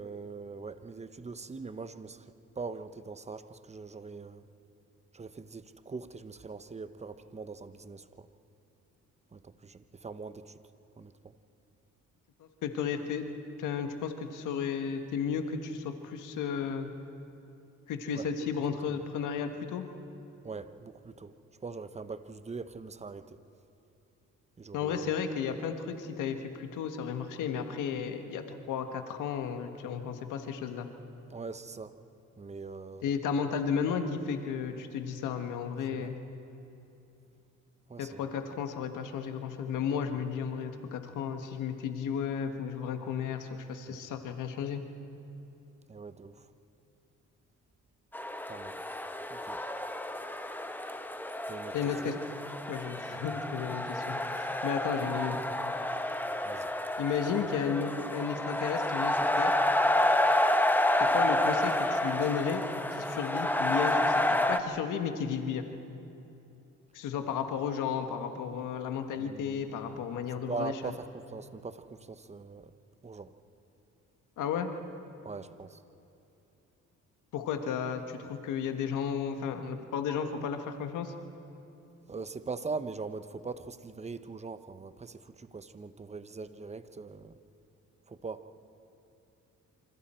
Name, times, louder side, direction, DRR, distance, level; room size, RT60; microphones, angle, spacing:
voice 1, 0.0-4.4 5.1-8.3 9.3-10.6 11.0-11.3 18.1-18.3 18.7-18.8 20.4-21.4 21.6-23.4 24.6-25.2 31.3-31.9 32.4-33.1 35.9-36.1 37.9-38.3 40.1-40.3 45.9-46.5 48.5-48.8 49.3-49.6 51.5-52.2 54.2-54.3 56.4-56.7 69.2-70.0 70.3-72.7 73.0-73.3 75.2-75.8 82.1-87.4 88.1-88.5, right 4 dB, 20° right, 12 dB, 0.9 m, -42 dB
voice 2, 12.4-13.3 13.6-16.9 17.9-19.9 24.7-30.9 33.0-36.2 38.0-44.8 51.7-52.1 52.7-54.2 54.6-55.4 57.0-59.6 61.0-62.6 62.9-65.6 66.9-70.9 74.4-74.7 77.3-81.1, left 7 dB, 85° left, 6 dB, 1.6 m, -33 dB
sound 1, 48.1-64.6, left 1 dB, 5° left, 1.1 m, -29 dB
27.5 x 26.5 x 4.5 m, 2.9 s
cardioid pair, 90°, 30 cm